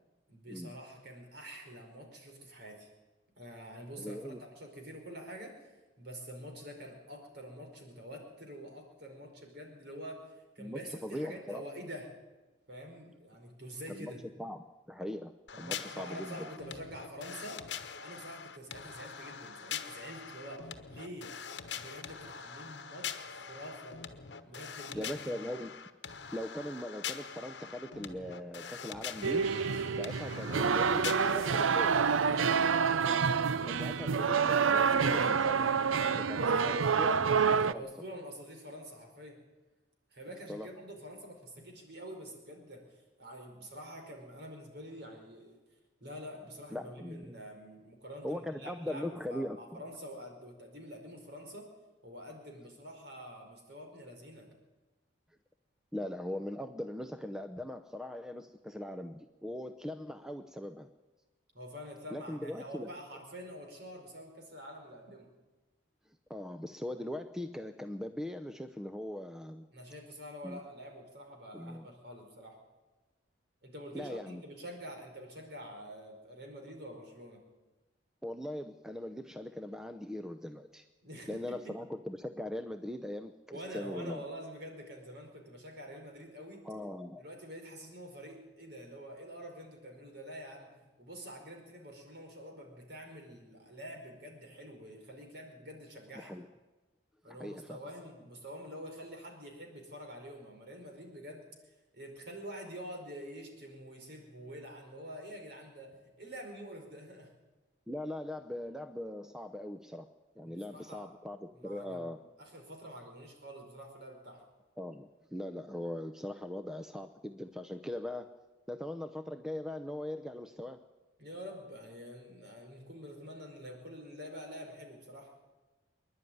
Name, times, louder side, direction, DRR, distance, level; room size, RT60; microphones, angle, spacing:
voice 1, 0.3-2.9 3.4-12.1 12.7-14.2 15.5-17.6 18.0-21.3 21.7-24.0 24.4-25.1 25.4-25.5 29.8-30.0 32.2-32.5 36.4-36.6 37.5-39.4 40.1-45.6 46.0-51.7 52.0-54.5 61.5-65.3 69.7-72.6 73.6-77.4 81.0-81.7 83.5-86.6 87.2-96.4 97.2-101.4 101.9-107.3 110.4-111.1 111.5-112.0 112.4-114.4 121.2-125.3, equal, 55° right, 3 dB, 4.8 m, -47 dB
voice 2, 4.0-4.4 10.6-11.6 13.9-14.1 14.4-16.5 24.9-25.7 26.3-29.4 30.0-32.0 33.6-35.7 36.1-37.9 40.5-40.7 46.7-47.3 48.2-49.8 55.9-60.9 62.1-62.9 66.3-69.7 70.4-70.6 71.5-71.9 73.9-74.4 78.2-80.9 81.3-84.2 86.6-87.2 96.2-96.5 97.3-97.8 107.9-110.1 110.4-112.2 114.8-118.3 118.7-120.8, left 1 dB, 5° right, 7 dB, 0.7 m, -40 dB
sound 1, 15.5-31.6, left 7 dB, 60° left, 1.2 m, -43 dB
sound 2, 29.2-37.7, right 6 dB, 90° right, 0.6 m, -28 dB
26.0 x 11.0 x 9.4 m, 1.2 s
head